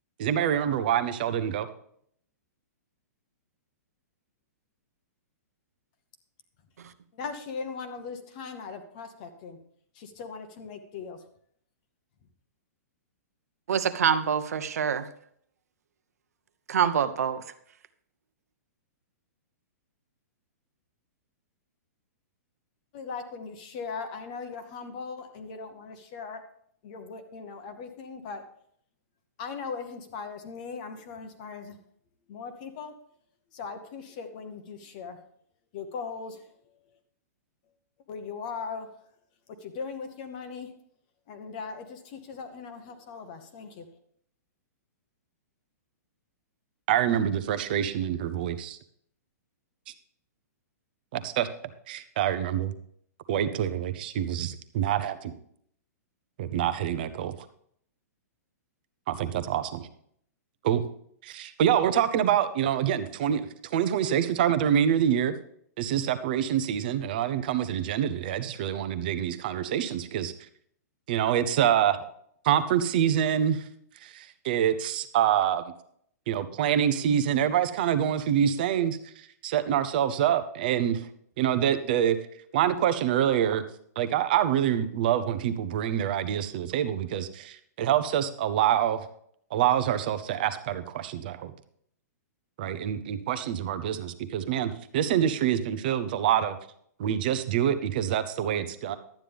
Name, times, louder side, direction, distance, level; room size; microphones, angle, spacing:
voice 1, 0.2-1.7 46.9-48.8 51.1-51.5 51.9-52.7 53.3-55.3 56.4-57.4 59.1-59.9 60.6-60.8 61.2-65.3 65.8-70.3 71.1-72.0 72.4-73.6 74.0-75.6 76.3-81.1 81.4-82.2 82.5-83.6 84.0-89.1 89.5-91.5 92.6-96.6 97.0-99.0, right 10 dB, 35° right, 0.8 m, -26 dB
voice 2, 7.1-9.6 9.9-11.2 22.9-26.4 26.8-28.4 29.4-31.8 32.3-32.9 33.5-35.2 35.7-36.4 38.1-38.9 39.6-40.7 41.3-43.9, left 5 dB, 25° left, 1.0 m, -39 dB
voice 3, 13.7-15.1 16.7-17.4, right 8 dB, 65° right, 1.0 m, -25 dB
12.0 x 9.4 x 3.5 m
hypercardioid pair, 180°, 9 cm